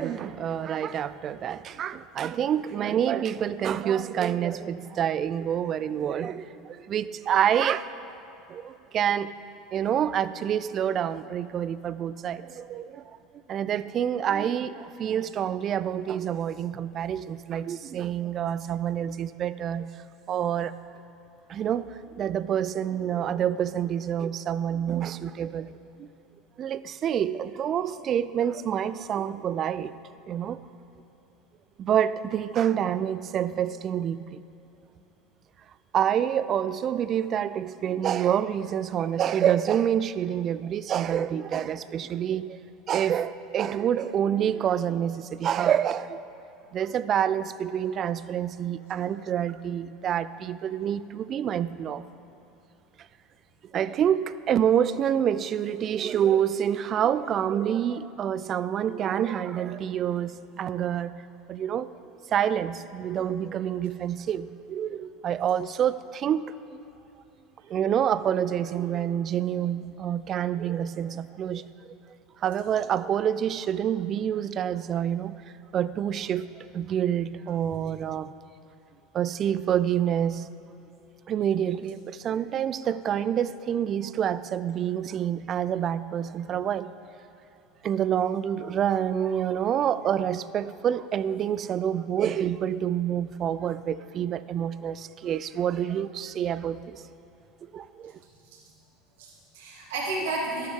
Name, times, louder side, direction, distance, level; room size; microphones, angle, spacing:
voice 1, 0.0-7.9 8.5-9.3 9.7-13.2 13.5-20.0 20.3-20.8 21.5-26.1 26.6-30.0 30.3-30.6 31.8-34.4 35.9-42.6 42.9-46.2 46.7-52.1 53.0-53.1 53.7-61.2 61.5-61.9 62.3-66.4 66.7-66.9 67.7-71.7 72.4-75.4 75.7-78.3 79.1-80.5 81.3-86.9 87.8-97.0 97.7-98.1, right 9 dB, 45° right, 0.4 m, -27 dB
voice 2, 99.2-100.7, right 2 dB, 75° right, 2.5 m, -33 dB
13.5 x 12.5 x 3.7 m
hypercardioid pair, 75°, 0 cm